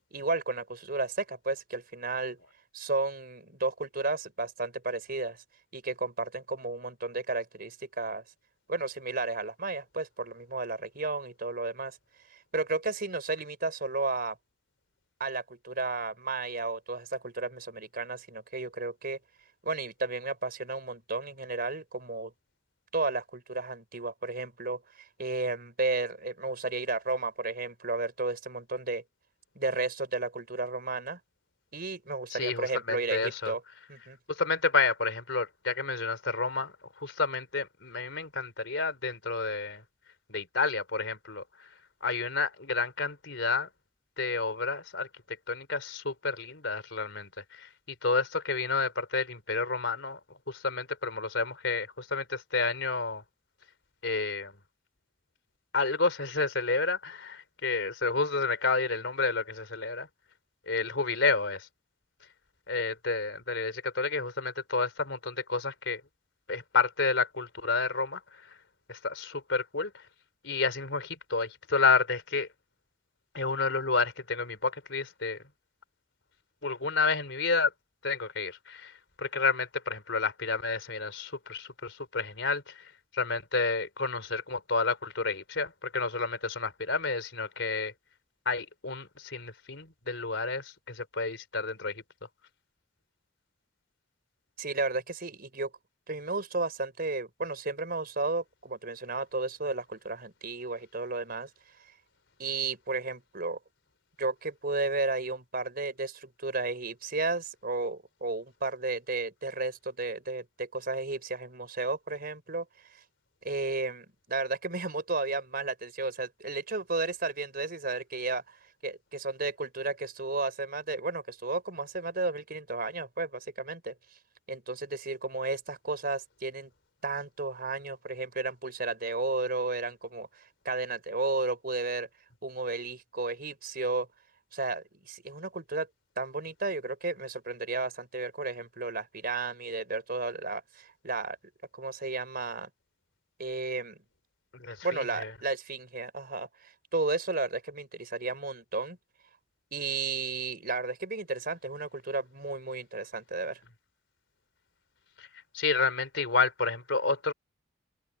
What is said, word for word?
Igual con la cultura azteca, pues que al final son dos culturas bastante parecidas y que comparten como un montón de características, bueno, similares a las mayas, pues por lo mismo de la región y todo lo demás. Pero creo que sí no se limita solo a, a la cultura maya o todas estas culturas mesoamericanas, sino que yo creo que, bueno, y también me apasiona un montón en general como todas las culturas antiguas, por ejemplo, em, ver, eh, me gustaría ir a Roma, por ejemplo, a ver todo este montón de, de restos de la cultura romana y me gustaría, Sí, por ejemplo, ir a justamente eso. Egipto. Ujú. Justamente, vaya, por ejemplo, ya que mencionaste Roma, justamente a mí me encantaría dentro de, de Italia, por ejemplo, hay una gran cantidad de obras arquitectónicas súper lindas realmente. Y todo esto que vino de parte del Imperio Romano, justamente, pero lo sabemos que justamente este año eh, algo se, se celebra, que se, justo se me acaba de ir el nombre de lo que se celebra, el jubileo es eh, de, de la Iglesia Católica y justamente todo este montón de cosas que es parte de la cultura de Roma. Está súper cool. Y así mismo Egipto. Egipto la verdad es que es uno de los lugares que tengo en mi bucket list de alguna vez en mi vida tengo que ir. Porque realmente, por ejemplo, las pirámides se miran súper, súper, súper genial. Realmente conocer como toda la cultura egipcia. Porque no solamente son las pirámides, sino que hay un sinfín de lugares que se puede visitar dentro de Egipto. Sí, la verdad es que sí, y yo, a mí me gustó bastante, bueno, siempre me ha gustado, como te mencionaba, todo eso de las culturas antiguas y todo lo demás. Y, por ejemplo, yo que pude ver ahí un par de, de estructuras egipcias o, o un par de, de, de restos de, de, de cosas egipcias en museos, por ejemplo, em, la verdad es que me llamó todavía más la atención. O sea, el hecho de poder estar viendo eso y saber que lleva, que, que son de cultura que estuvo hace más de, bueno, que estuvo como hace más de dos mil quinientos años, pues, básicamente. Entonces, decir como estas cosas tienen tantos años, por ejemplo, eran pulseras de oro, eran como cadenas de oro, pude ver un obelisco egipcio. O sea, y si es una cultura tan bonita, yo creo que me sorprendería bastante ver, por ejemplo, las pirámides, ver toda la, la, la- ¿cómo se llama? Em, La bueno, la, Esfinge. la esfinge, ajá. Todo eso, la verdad es que me interesaría un montón. Y la verdad es que es bien interesante, es una cultura muy, muy interesante de ver. Sí, realmente igual. Por ejemplo, otro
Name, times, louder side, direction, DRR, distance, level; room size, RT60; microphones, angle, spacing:
voice 1, 0.1-2.4 2.7-5.4 5.7-8.2 8.7-12.0 12.3-14.4 15.2-19.2 19.6-22.3 22.9-29.0 29.5-31.2 31.7-33.6 33.9-34.2 94.6-95.7 96.1-101.5 102.4-103.6 104.2-112.6 112.9-113.0 113.4-118.6 118.8-123.9 124.5-126.7 127.0-132.1 132.4-134.1 134.5-135.9 136.2-141.4 141.7-142.7 143.4-144.0 144.8-149.0 149.7-153.6, right 3 dB, 55° right, 4.8 m, -33 dB
voice 2, 32.3-33.5 34.3-39.8 40.3-41.7 42.0-43.7 44.2-50.2 50.5-53.2 54.0-54.5 55.7-60.1 60.7-61.7 62.7-66.0 66.5-68.6 68.9-70.0 70.4-72.5 73.3-75.4 76.6-77.7 78.0-87.9 88.5-92.0 144.5-145.3 155.2-155.3 155.5-157.3, left 4 dB, 75° left, 3.7 m, -30 dB
open air
head